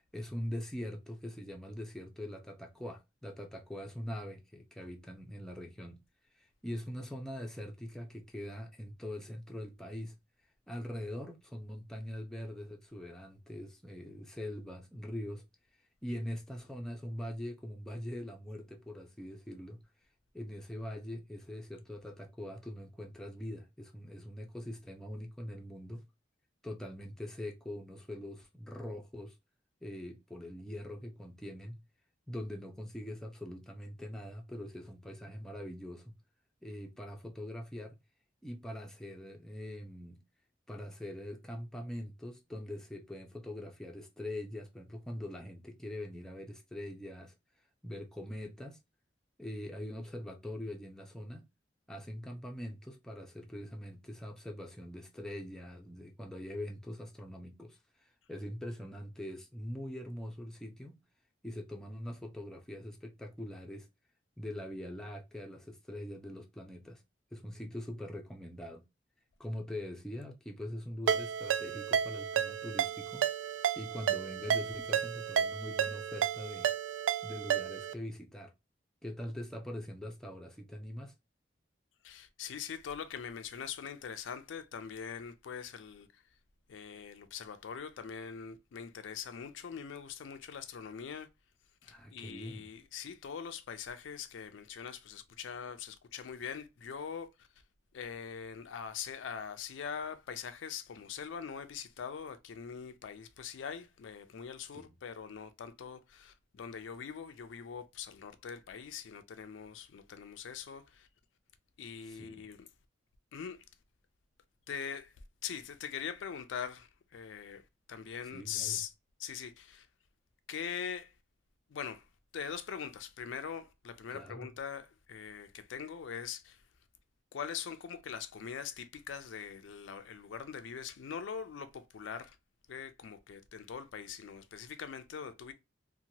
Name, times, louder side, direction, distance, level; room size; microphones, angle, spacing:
voice 1, 0.1-6.0 6.4-10.2 10.7-15.4 16.0-19.8 20.3-26.0 26.6-29.3 29.8-31.8 32.3-36.2 36.6-38.0 38.4-40.2 40.7-47.3 47.8-48.8 49.4-51.4 51.9-57.8 58.3-61.0 61.4-63.9 64.4-67.0 67.3-68.8 69.4-73.4 73.8-76.7 77.2-78.5 79.0-81.1 91.9-92.7 104.7-104.9 112.1-112.5 118.3-118.8 124.1-124.5, left 1 dB, 5° left, 0.5 m, -43 dB
Ringtone, 71.1-77.9, right 8 dB, 90° right, 0.3 m, -32 dB
voice 2, 82.0-86.2 86.7-91.3 91.8-97.5 97.9-111.1 111.8-112.7 113.3-113.6 114.7-115.1 115.4-118.9 119.2-119.9 120.5-121.2 121.7-122.1 122.3-126.6 127.3-132.4 132.7-135.5, left 7 dB, 90° left, 0.4 m, -42 dB
2.9 x 2.2 x 2.7 m
head